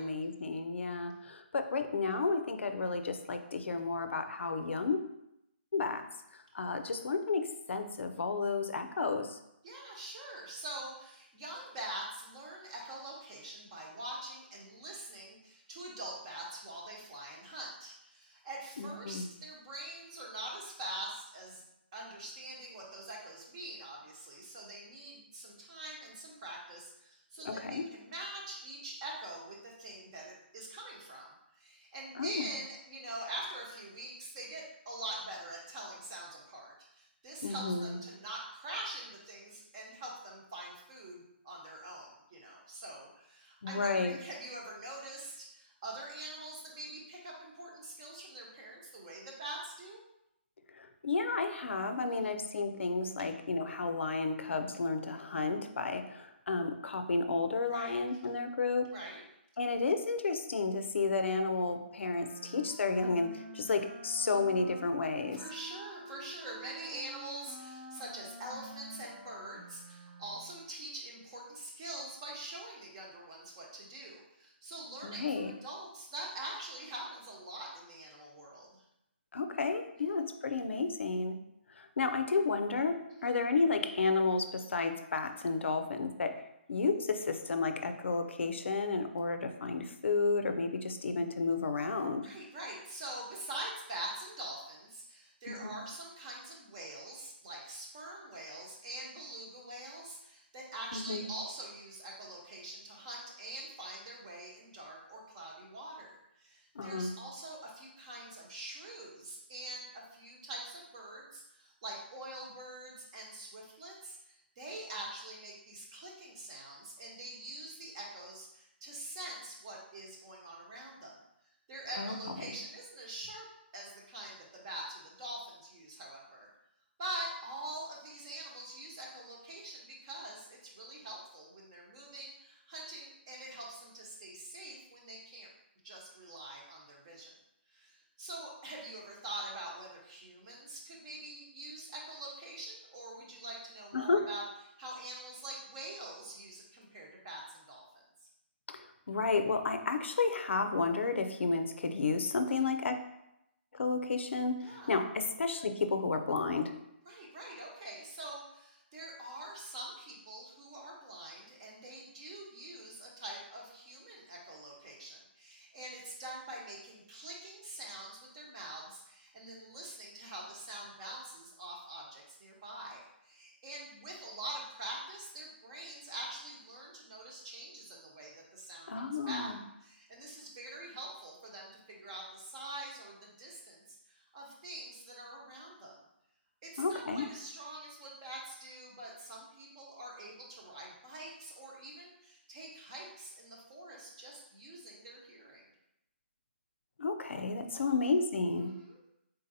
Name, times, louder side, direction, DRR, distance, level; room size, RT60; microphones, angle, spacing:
voice 1, 0.0-5.0 5.7-6.0 6.3-9.4 18.8-19.3 27.4-27.8 32.2-32.5 37.4-38.0 43.6-44.2 50.7-58.9 59.6-65.4 75.0-75.5 79.3-81.4 81.8-86.4 86.7-92.3 95.5-95.7 100.9-101.3 106.8-107.1 122.0-122.1 143.9-144.3 148.7-153.0 153.7-156.7 178.9-179.6 186.8-187.3 197.0-198.7, left 4 dB, 80° left, 7 dB, 0.5 m, -32 dB
voice 2, 9.6-21.6 21.9-31.3 31.6-50.0 52.1-52.3 57.7-58.0 58.9-59.2 65.3-78.8 80.0-80.2 83.1-83.3 92.2-121.1 121.7-123.5 123.7-126.5 127.0-135.5 135.8-137.3 137.7-144.4 144.8-147.8 152.5-152.6 154.6-154.9 157.1-179.5 179.8-186.0 186.6-195.7 197.7-198.0 198.6-199.0, right 1 dB, 30° right, -2 dB, 1.0 m, -45 dB
Wind instrument woodwind instrument, 62.1-70.6, right 1 dB, 10° right, 0.4 m, -49 dB
4.0 x 3.8 x 2.7 m, 0.82 s
hypercardioid pair, 160°, 6 cm